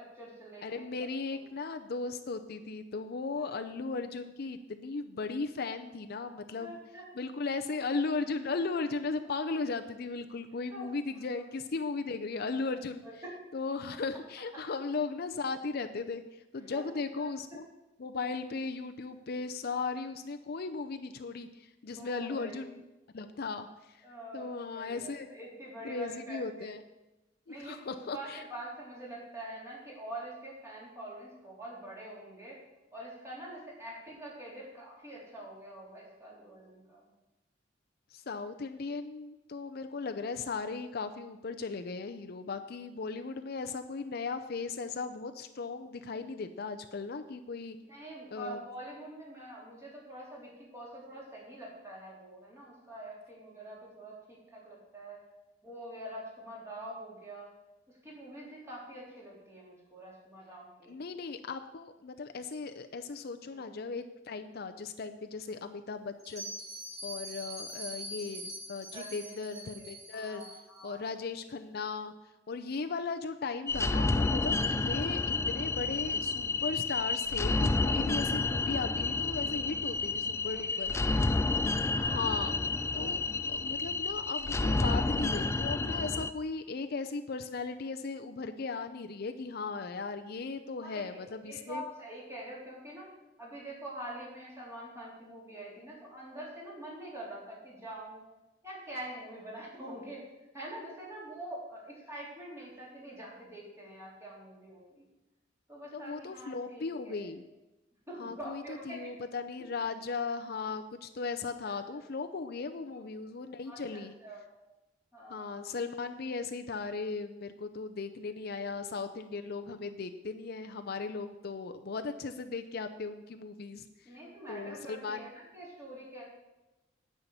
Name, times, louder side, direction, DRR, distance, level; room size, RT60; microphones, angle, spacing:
voice 1, 0.0-0.8 3.5-3.6 6.6-7.1 10.7-10.9 11.3-11.4 13.0-13.3 16.7-16.8 17.2-17.3 21.9-22.6 24.0-26.7 27.5-32.6 32.9-37.1 47.9-55.2 55.6-57.5 58.0-61.0 63.5-63.7 65.5-65.6 68.9-69.4 69.8-71.0 80.5-81.1 81.4-81.6 82.9-83.2 90.8-93.1 93.4-98.2 98.6-100.3 100.5-105.1 105.7-107.3 108.1-109.1 111.7-112.0 113.7-114.5 115.1-115.7 124.1-126.2, right 1 dB, 15° right, -5 dB, 3.6 m, -45 dB
voice 2, 0.6-6.8 7.1-13.0 13.5-17.7 18.0-22.8 23.1-24.0 24.3-25.3 25.8-26.8 27.5-28.4 38.1-47.8 48.3-48.6 60.9-66.6 67.0-70.4 70.8-72.1 72.5-80.9 82.0-82.6 82.9-83.2 83.5-91.8 105.9-107.5 108.2-114.1 115.3-123.8 124.5-125.3, left 4 dB, 55° left, 8 dB, 0.6 m, -37 dB
Bell, 66.2-70.8, equal, 40° right, 3.2 m, -43 dB
sound 1, 73.7-86.3, left 3 dB, 15° left, 0.3 m, -30 dB
9.7 x 5.7 x 8.1 m, 1.0 s
head